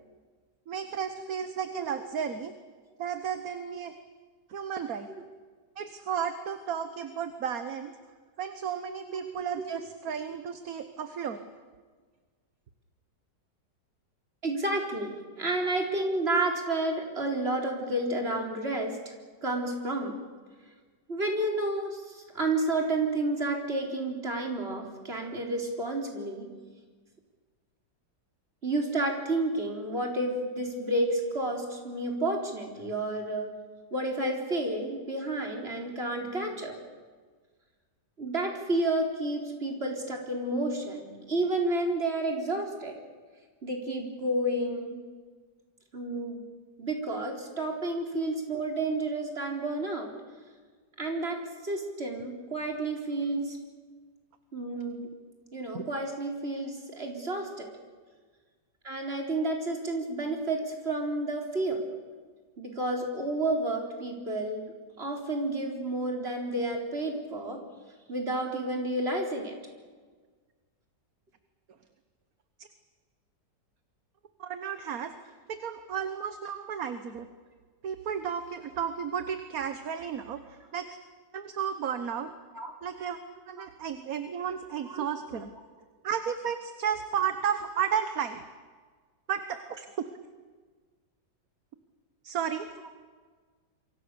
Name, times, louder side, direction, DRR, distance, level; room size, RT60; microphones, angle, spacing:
voice 1, 0.7-2.6 3.0-3.9 4.5-5.1 5.8-7.9 8.4-11.4 55.7-55.8 72.6-72.7 74.4-77.3 77.8-81.0 81.3-82.3 82.8-83.2 83.5-85.5 86.0-88.4 89.3-89.9 92.2-92.7, right 8 dB, 55° right, 9 dB, 1.6 m, -33 dB
voice 2, 9.1-9.5 14.4-19.1 19.4-20.2 21.1-26.5 28.6-33.5 33.9-36.8 38.2-43.0 43.6-45.0 45.9-46.5 46.8-50.1 51.0-53.6 54.5-55.1 55.5-57.7 58.8-61.8 62.6-67.6 68.1-69.5 82.5-82.7 83.5-83.6 84.9-85.0, right 2 dB, 35° right, 1 dB, 4.4 m, -31 dB
28.0 x 24.0 x 7.0 m, 1.5 s
omnidirectional pair, 1.9 m